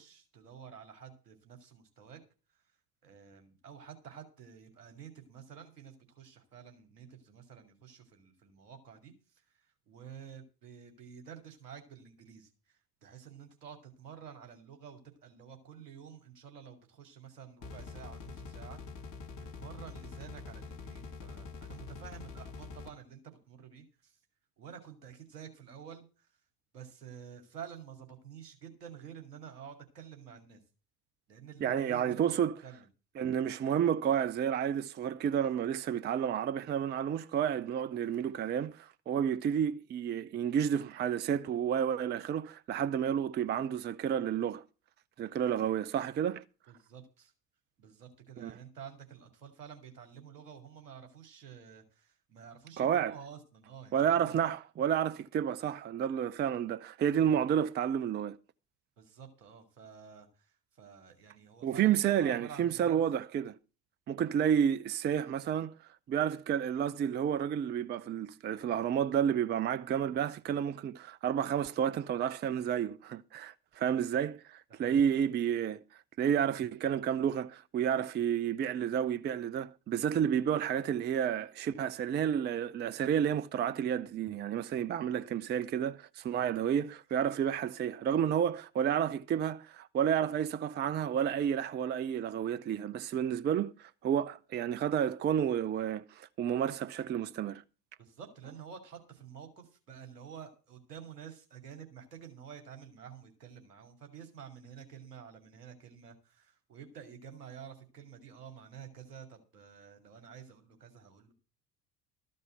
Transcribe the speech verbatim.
تدور على حد في نفس مستواك، آم، او حتى حد يبقى نيتف. مثلا في ناس بتخش فعلا نيتفز مثلا يخشوا في ال- في المواقع دي وبيدردش معاك بالانجليزي، تحس ان انت تقعد تتمرن على اللغة وتبقى اللي هو كل يوم ان شاء الله لو بتخش مثلا ربع ساعة نص ساعة تمرن لسانك على الانجليزي. فانا متفاهم الاحباط طبعا اللي انت بتمر بيه، وانا كنت اكيد زيك في الاول، بس آه، فعلا ما ظبطنيش جدا غير ان انا اقعد اتكلم مع الناس، لان يعني يعني اللغة تقصد بتتكلم. ان مش مهم القواعد زي العيل الصغير كده لما لسه بيتعلم عربي، احنا ما بنعلموش قواعد، بنقعد نرمي له كلام وهو بيبتدي ي- ينجشد في محادثات و و الى اخره لحد ما يلقط ويبقى عنده ذاكرة للغة، ذاكرة لغوية، صح كده؟ بالظبط، بالظبط كده. يعني مم. انت عندك الاطفال فعلا بيتعلموا لغة وهم ما يعرفوش آه، ما يعرفوش قواعد، يكتبوها اصلا. اه يعني ولا هو يعرف نحو ولا يعرف يكتبها، صح؟ ده اللي فعلا، ده هي دي المعضلة في تعلم اللغات. بالظبط. اه ف ف يعني هو وفي فعلا اللغة مثال، يعني عبارة في عن مثال واضح ممارسة. كده، ممكن تلاقي السايح مثلا بيعرف يتكلم، قصدي اللي هو الراجل اللي بيبقى في ال- في الأهرامات ده اللي بيبقى معاه الجمل، بيعرف يتكلم ممكن أربع خمس لغات أنت ما تعرفش تعمل زيه. فاهم إزاي؟ ده تلاقيه حقيقي. إيه بي... تلاقيه يعرف يتكلم كام لغة ويعرف يبيع لده ويبيع لده، بالذات اللي بيبيعوا الحاجات اللي هي شبه أثرية، اللي هي ال- الأثرية اللي هي مخترعات اليد دي، يعني مثلا يبقى عامل لك تمثال كده صناعة يدوية ويعرف يبيعها لسايح، رغم إن هو ولا يعرف يكتبها ولا يعرف اي ثقافة عنها ولا اي نحو ولا اي لغويات ليها، بس بالنسبة له هو يعني خدها اتقان و... و... وممارسة بشكل مستمر. بالظبط، لان هو اتحط في الموقف بقى اللي هو قدامه ناس اجانب محتاج ان هو يتعامل معاهم ويتكلم معاهم، فبيسمع من هنا كلمة على من هنا كلمة ويبدأ يجمع، يعرف الكلمة دي اه معناها كذا، طب آه، لو انا عايز اقول له كذا هقول له.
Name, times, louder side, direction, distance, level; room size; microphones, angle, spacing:
voice 1, 0.0-2.2 3.0-18.8 19.3-24.2 24.6-26.3 26.7-30.6 31.3-32.3 32.6-32.9 46.7-47.3 47.8-52.9 53.1-54.4 59.0-63.0 74.7-75.1 98.0-111.3, right 8 dB, 75° right, 2.7 m, -50 dB
sound 1, 17.6-22.9, left 4 dB, 40° left, 1.8 m, -45 dB
voice 2, 31.6-32.5 33.2-44.6 45.2-46.4 48.4-48.5 52.8-53.2 53.9-58.4 61.6-63.6 64.1-65.7 66.1-75.8 76.2-97.6, right 9 dB, 25° right, 0.5 m, -31 dB
13.5 x 5.3 x 7.8 m
figure-of-eight pair, 60°, 48 cm